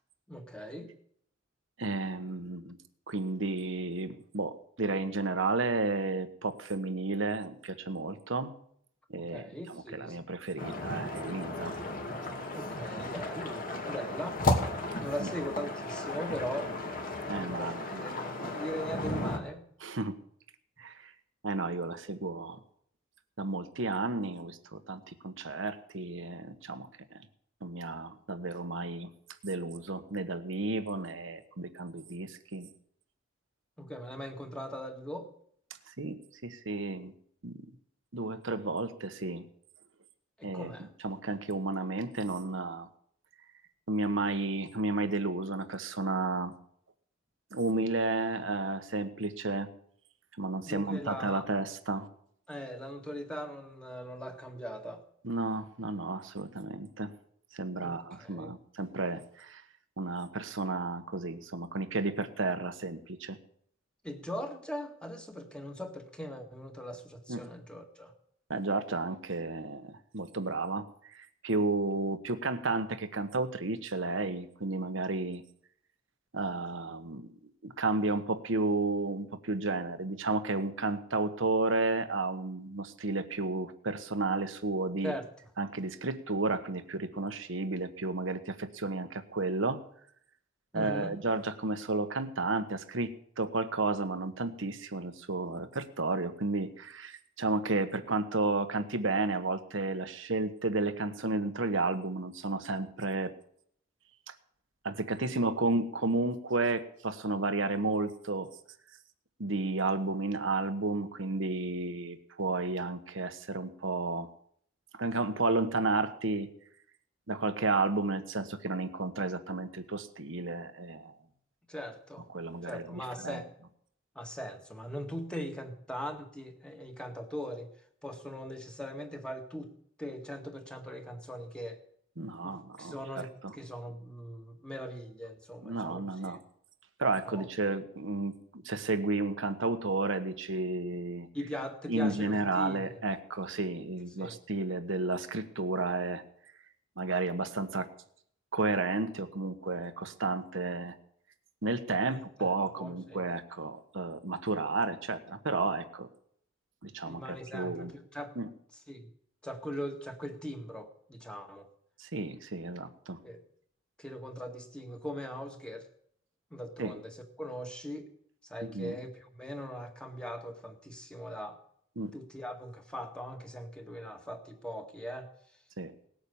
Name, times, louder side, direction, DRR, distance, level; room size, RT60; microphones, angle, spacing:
voice 1, 0.3-0.9 9.2-10.2 12.5-14.4 15.0-16.7 17.3-19.7 33.8-35.3 40.4-40.9 50.6-51.5 52.5-55.0 57.8-58.5 64.0-68.1 85.0-85.3 90.7-91.2 121.7-122.3 122.6-123.5 124.2-127.7 128.0-129.7 130.0-131.8 132.4-136.4 137.2-137.4 141.3-142.9 144.2-144.4 152.1-152.5 152.8-153.0 157.0-158.3 158.9-159.1 159.4-161.7 163.2-163.4 164.0-165.9 166.5-168.1 168.5-171.6 172.1-175.3, equal, 5° left, 4 dB, 1.9 m, -40 dB
voice 2, 1.8-2.8 3.1-8.5 9.1-11.8 15.2-15.3 17.3-18.0 19.8-20.2 20.8-21.1 21.4-22.6 23.4-27.2 27.6-29.1 29.4-32.7 35.9-37.1 37.4-37.6 38.1-39.5 40.4-40.7 41.0-42.9 43.9-46.5 47.5-49.7 50.4-52.1 55.2-57.1 57.5-59.6 60.0-63.4 67.3-67.4 68.5-75.4 76.3-77.3 77.6-85.1 85.6-89.8 90.7-103.3 104.3-104.4 104.8-108.5 109.4-114.3 114.9-116.5 117.3-121.1 122.3-123.4 132.2-132.9 133.4-133.5 135.6-136.4 137.0-141.3 141.9-146.2 147.0-147.9 148.5-151.0 151.6-156.1 156.8-157.9 158.3-158.5 162.0-163.2 166.8-166.9 168.6-169.0 172.0-172.1 175.8-175.9, right 3 dB, 70° right, 10 dB, 1.3 m, -32 dB
sound 1, 10.6-19.4, left 2 dB, 45° left, 2.4 m, -34 dB
18.5 x 9.1 x 7.1 m, 0.65 s
head